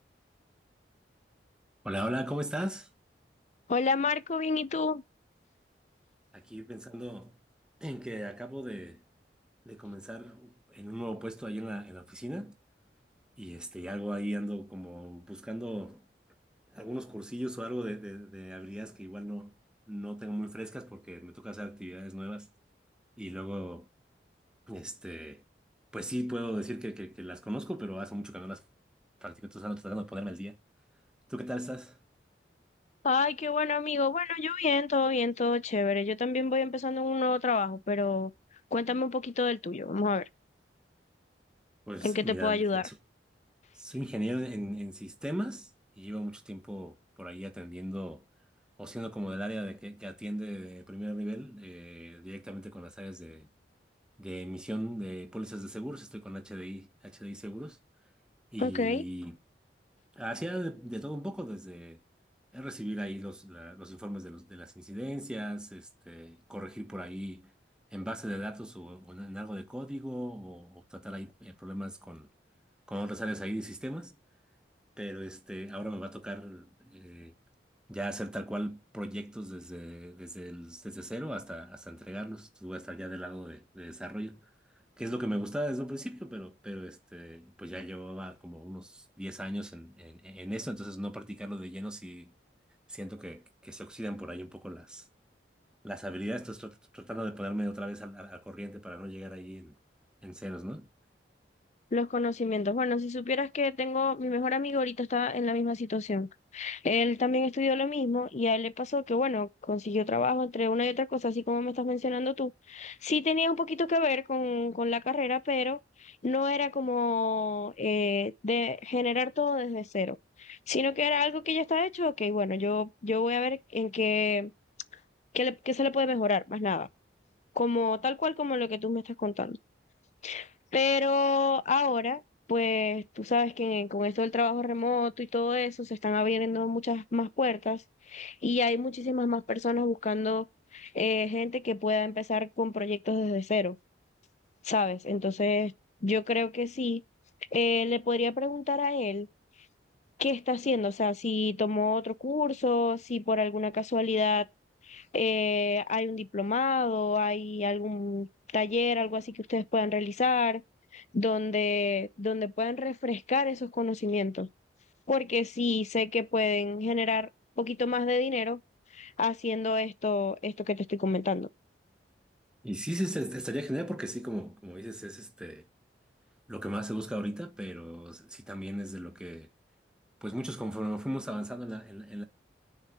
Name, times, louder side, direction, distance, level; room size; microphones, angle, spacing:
voice 1, 1.8-2.9 6.3-7.4 7.8-9.0 9.6-12.5 13.4-16.0 16.7-19.5 19.9-22.5 23.2-23.9 24.7-25.4 25.9-28.6 29.2-30.6 31.3-32.0 41.9-43.0 43.7-45.7 46.0-48.2 48.8-53.5 54.2-57.8 58.5-59.4 60.2-62.0 62.5-67.5 67.9-72.3 72.9-74.1 75.0-77.3 77.9-84.5 85.0-92.3 92.9-95.1 95.8-99.7 100.2-100.9 172.6-175.7 176.5-179.5 180.2-182.2, equal, 5° right, 1.2 m, -38 dB
voice 2, 3.7-5.0 33.0-38.3 38.7-40.2 42.0-42.8 58.6-59.0 101.9-124.5 125.3-126.9 127.6-129.6 130.2-132.2 132.5-137.8 138.1-140.5 140.7-143.8 144.6-145.7 146.0-147.0 147.5-149.3 150.2-154.5 154.9-158.3 158.5-160.6 160.9-164.5 165.1-167.3 167.6-168.6 169.0-171.5, left 4 dB, 40° left, 0.5 m, -29 dB
10.0 x 6.5 x 6.1 m
head